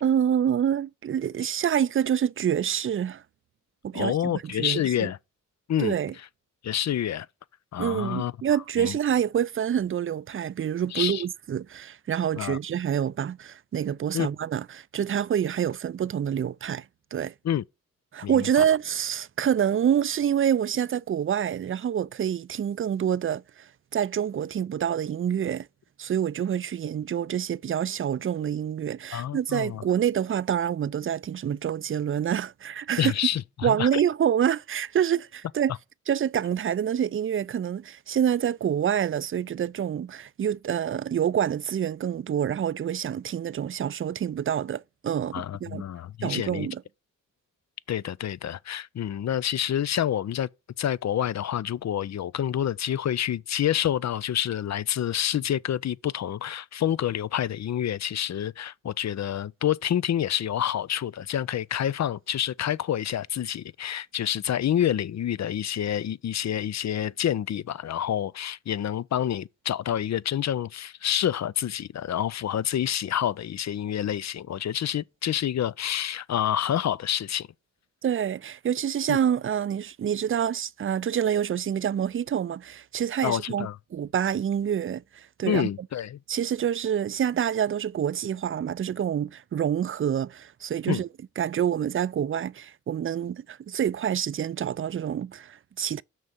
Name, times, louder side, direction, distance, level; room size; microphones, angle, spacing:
voice 1, 0.0-3.2 3.8-5.1 5.8-6.1 7.8-16.9 17.1-17.3 18.1-25.7 26.0-33.1 33.6-35.7 36.1-45.8 46.2-46.8 78.0-85.7 86.3-91.1 91.4-96.0, right 9 dB, 40° right, 0.4 m, -27 dB
voice 2, 3.9-5.2 5.7-6.0 6.6-7.3 7.7-8.3 8.8-9.0 10.9-11.2 12.3-12.6 14.1-14.3 17.4-17.6 18.2-18.5 29.1-29.8 33.0-34.0 45.3-46.7 47.9-50.5 50.8-77.5 79.1-79.2 83.2-83.8 85.5-86.2 90.9-91.0, left 10 dB, 55° left, 0.4 m, -28 dB
6.3 x 4.5 x 5.4 m
cardioid pair, 40°, 33 cm